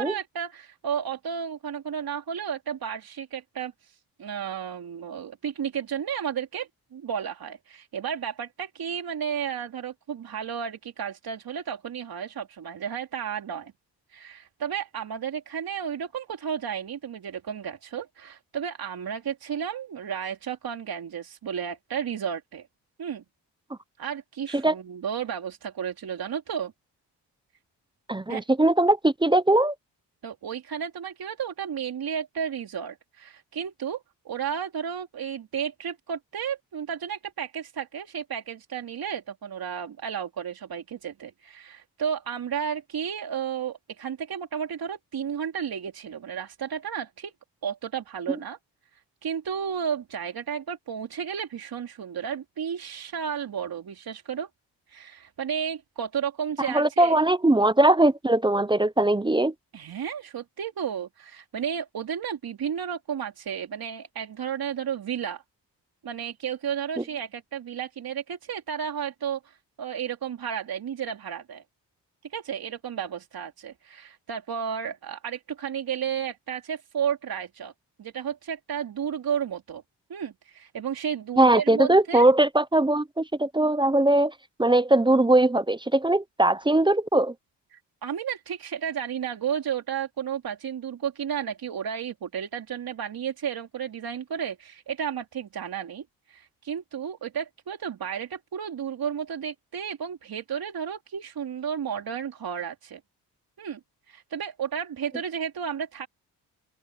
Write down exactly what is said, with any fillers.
হুম। একটা অ অত ঘন ঘন না হলেও একটা বার্ষিক একটা আম, পিকনিকের জন্য আমাদেরকে বলা হয়। এবার ব্যাপারটা কি মানে আহ, ধরো খুব ভালো আর কি কাজ টাজ হলে তখনই হয়, সব সময় যে হয় তা নয়। তবে আমাদের এখানে ওই রকম কোথাও যাইনি তুমি যেরকম গেছো। তবে আমরা গেছিলাম রায়চক অন গ্যাঞ্জেস বলে একটা রিসর্টে। হুম। আর কি সেটা সুন্দর ব্যবস্থা করেছিল জানো তো। আহ, সেখানে তোমরা কি কি দেখলে? তো ওইখানে তোমার কি বলতো, ওটা মেনলি একটা রিসর্ট, কিন্তু ওরা ধরো এই ডে ট্রিপ করতে উম, তার জন্য একটা প্যাকেজ থাকে, সেই প্যাকেজটা নিলে তখন ওরা অ্যালাউ করে সবাইকে যেতে। তো আমরা আর কি আহ, এখান থেকে মোটামুটি ধরো তিন ঘন্টা লেগেছিল, মানে রাস্তাটা না ঠিক অতটা ভালো না, কিন্তু জায়গাটা একবার পৌঁছে গেলে ভীষণ সুন্দর আর বিশাল বড়, বিশ্বাস করো। মানে কত রকম যে তাহলে আছে। তো অনেক মজা হয়েছিল তোমাদের ওখানে গিয়ে। হ্যাঁ সত্যি গো। মানে ওদের না বিভিন্ন রকম আছে, মানে এক ধরনের ধরো ভিলা, মানে কেউ কেউ ধরো সেই এক একটা ভিলা কিনে রেখেছে, তারা হয়তো আহ, এরকম ভাড়া দেয়, নিজেরা ভাড়া দেয়। ঠিক আছে, এরকম ব্যবস্থা আছে। তারপর আহ, আরেকটুখানি গেলে একটা আছে ফোর্ট রায়চক, যেটা হচ্ছে একটা দুর্গর মতো। হুম। এবং সেই হ্যাঁ, দুর্গের যেহেতু তুমি মধ্যে ফোর্টের কথা বলছো, সেটা তো তাহলে মানে একটা দুর্গই হবে। সেটা কি অনেক প্রাচীন দুর্গ? আমি না ঠিক সেটা জানি না গো, যে ওটা কোনো প্রাচীন দুর্গ কিনা নাকি ওরা এই হোটেলটার জন্য বানিয়েছে এরকম করে ডিজাইন করে, এটা আমার ঠিক জানা নেই। কিন্তু ওইটা কি বলতো, বাইরেটা পুরো দুর্গর মতো দেখতে, এবং ভেতরে ধরো কি সুন্দর মডার্ন ঘর আছে। হুম। তবে ওটার ভেতরে যেহেতু আমরা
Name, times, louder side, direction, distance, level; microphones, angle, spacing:
voice 1, 0.0-13.7 14.1-22.7 23.0-23.2 24.0-26.7 28.3-28.4 30.2-47.3 47.6-48.6 49.2-54.5 54.9-57.2 59.7-65.4 66.0-71.6 72.3-77.7 78.0-79.8 80.1-82.3 87.7-103.0 103.6-103.8 104.1-106.1, right 8 dB, 55° right, 2.9 m, -33 dB
voice 2, 28.1-29.7 56.7-59.5 67.0-67.1 81.4-84.3 84.6-87.3, right 1 dB, 10° right, 0.7 m, -20 dB
cardioid pair, 95°, 43 cm